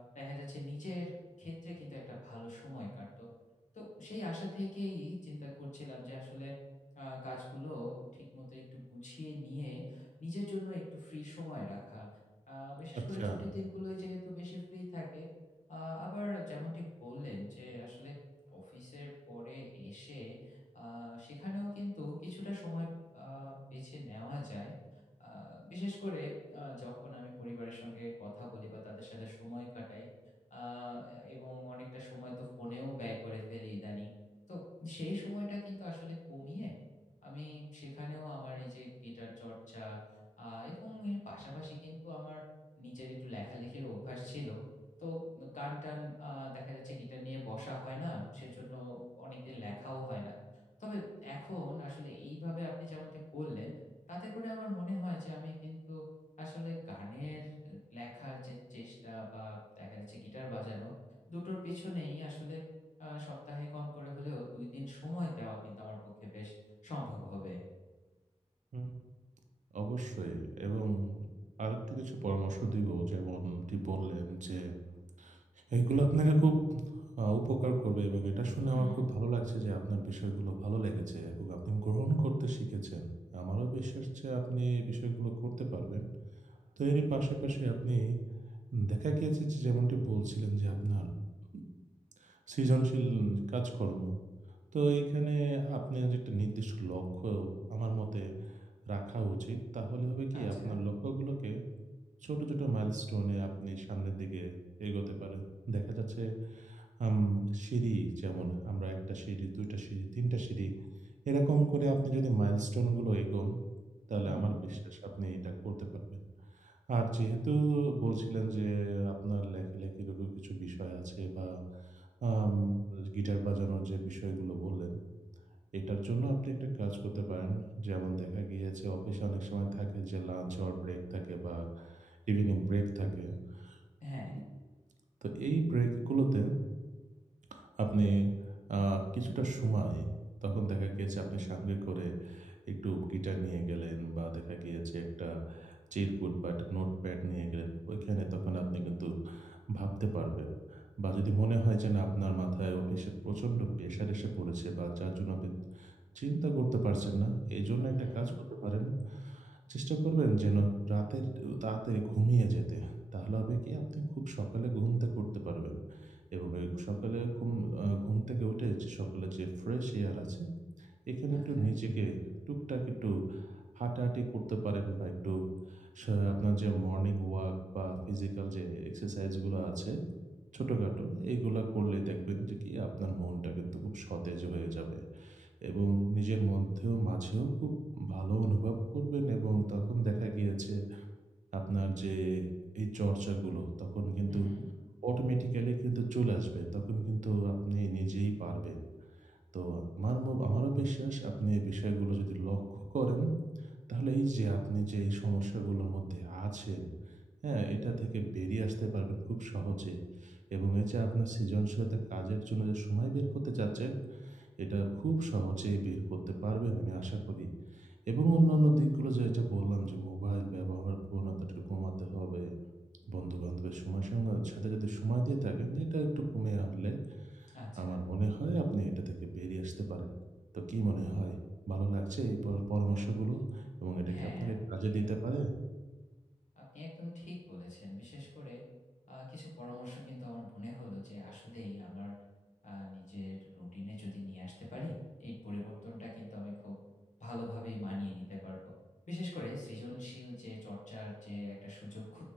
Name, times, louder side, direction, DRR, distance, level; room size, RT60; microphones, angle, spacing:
voice 1, 0.1-3.3 3.7-6.5 7.0-12.1 12.5-15.3 15.7-18.1 18.5-24.7 25.2-30.1 30.5-34.1 34.5-36.7 37.2-40.0 40.4-42.4 42.8-44.6 45.0-53.7 54.1-56.1 56.4-60.9 61.3-62.6 63.0-66.5 66.8-67.6 78.6-79.0 100.3-100.8 114.2-114.6 134.0-134.4 157.9-158.4 171.3-171.7 194.3-194.7 227.5-228.0 234.1-235.4 236.6-238.6 239.1-242.2 242.6-246.8 247.2-248.7 249.1-252.2, left 1 dB, 90° left, -3 dB, 0.9 m, -43 dB
voice 2, 69.7-71.2 71.6-74.8 75.2-75.4 75.7-76.8 77.2-86.1 86.8-88.2 88.7-91.1 91.5-91.6 92.2-94.1 94.7-98.3 98.9-101.7 102.2-104.5 104.8-110.7 111.3-113.6 114.1-116.2 116.6-121.6 122.2-125.0 125.7-133.8 135.2-136.6 137.5-138.3 138.7-140.1 140.4-155.5 155.7-158.3 158.6-170.5 170.8-172.2 172.5-180.0 180.5-191.0 191.5-194.5 195.0-198.8 199.2-203.3 203.9-206.9 207.4-213.9 214.2-221.4 221.7-222.5 223.1-227.0 227.3-230.1 230.5-231.4 231.7-234.1 234.4-235.5, right 3 dB, 85° right, 5 dB, 0.4 m, -33 dB
3.0 x 3.0 x 3.2 m, 1.2 s
wide cardioid pair, 65°, 12 cm